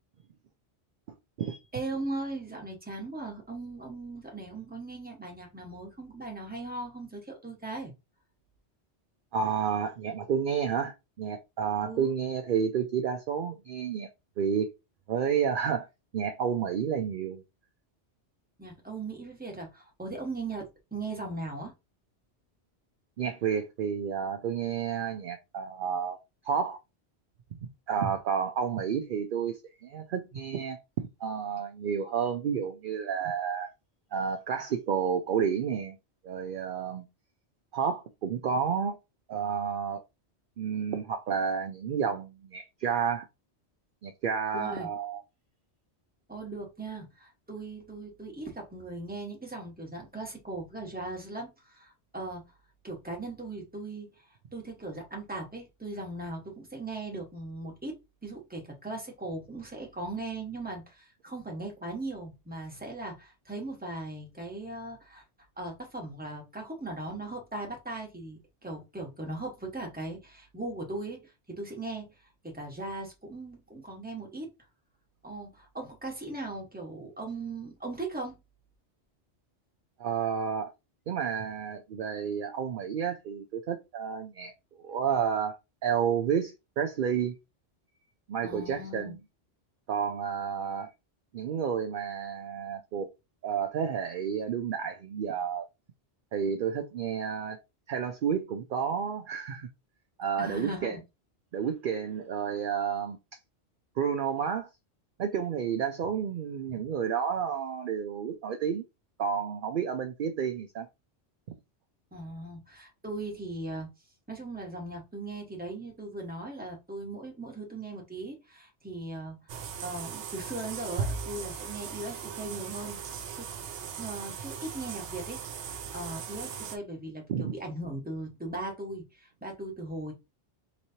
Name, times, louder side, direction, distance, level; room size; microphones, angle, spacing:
voice 1, 1.7-7.9 11.8-12.1 18.6-21.7 44.5-44.9 46.3-52.4 52.8-54.1 54.5-65.2 65.6-72.1 72.4-74.5 75.2-78.4 88.4-89.2 100.4-101.0 112.1-113.9 114.3-123.0 123.3-123.5 124.0-130.1, right 2 dB, 10° right, 1.2 m, -39 dB
voice 2, 9.3-14.1 14.4-14.7 15.1-15.9 16.1-17.4 23.2-26.2 26.4-26.8 27.9-33.7 34.1-36.0 36.2-37.1 37.7-39.0 39.3-40.0 40.6-43.3 44.0-45.2 80.0-80.7 81.1-84.5 84.8-87.4 88.3-89.2 89.9-90.9 91.3-93.1 93.4-95.7 96.3-97.6 97.9-99.7 100.2-101.0 101.5-103.2 104.0-104.7 105.2-108.8 109.2-110.9 127.3-127.5, right 7 dB, 60° right, 0.6 m, -30 dB
sound 1, 119.5-126.8, right 6 dB, 90° right, 0.9 m, -38 dB
3.9 x 3.0 x 2.7 m
omnidirectional pair, 1.1 m